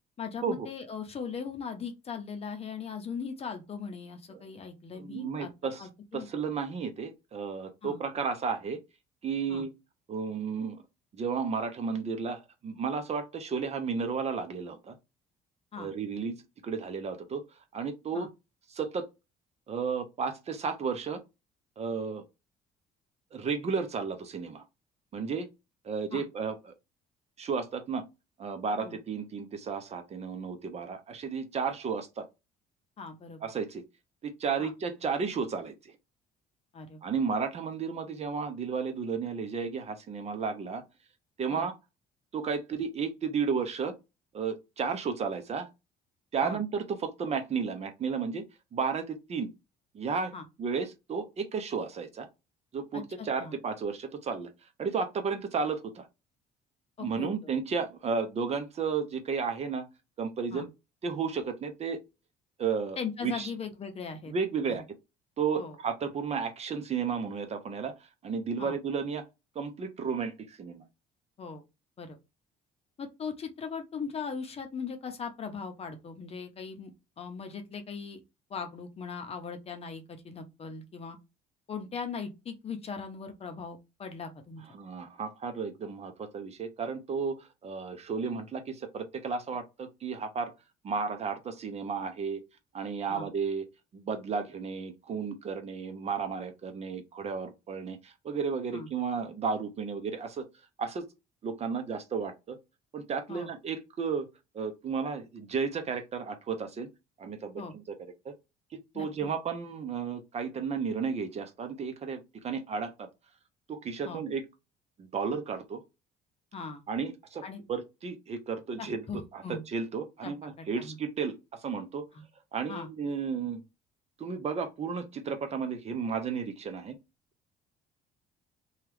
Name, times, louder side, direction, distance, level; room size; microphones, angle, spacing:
voice 1, 0.2-5.5 5.8-6.3 7.8-8.0 9.5-9.7 15.7-15.9 18.1-18.3 26.1-26.2 28.8-29.0 33.0-33.4 34.6-34.7 36.7-37.0 41.5-41.7 46.4-46.6 50.3-50.4 52.9-53.5 57.0-57.5 60.5-60.7 63.0-64.3 65.6-65.8 68.6-68.8 71.4-71.6 72.0-72.2 73.0-76.9 77.2-78.2 78.5-81.2 81.7-84.6 93.1-93.3 98.7-98.9 103.3-103.5 107.6-107.7 108.9-109.3 114.0-114.2 116.5-116.8 117.4-117.6 118.8-119.6 120.2-121.0 122.1-122.2 122.7-122.9, left 5 dB, 35° left, 0.7 m, -39 dB
voice 2, 4.9-5.9 6.1-8.8 9.2-9.7 10.1-10.8 11.1-14.9 15.8-16.4 16.6-17.4 17.7-18.3 18.7-19.1 19.7-21.2 21.8-22.3 23.3-24.6 25.1-25.5 25.8-26.7 27.4-28.0 28.4-32.3 33.4-33.8 34.2-35.9 37.0-40.8 41.4-41.7 42.3-43.9 44.3-45.7 46.3-48.4 48.7-49.5 49.9-52.3 52.7-54.5 54.8-56.1 57.0-59.9 60.2-60.7 61.0-62.0 62.6-63.5 64.3-64.8 65.4-67.9 68.2-69.2 69.5-70.8 84.7-90.5 90.8-92.4 92.7-93.6 93.9-100.5 100.8-101.0 101.4-102.6 102.9-104.3 104.5-106.9 107.2-107.6 108.2-108.3 108.9-113.1 113.7-114.4 115.0-115.8 116.9-117.4 117.7-119.0 119.3-122.1 122.5-123.6 124.2-126.9, right 5 dB, 40° right, 0.7 m, -33 dB
2.8 x 2.4 x 3.3 m
cardioid pair, 110°, 17 cm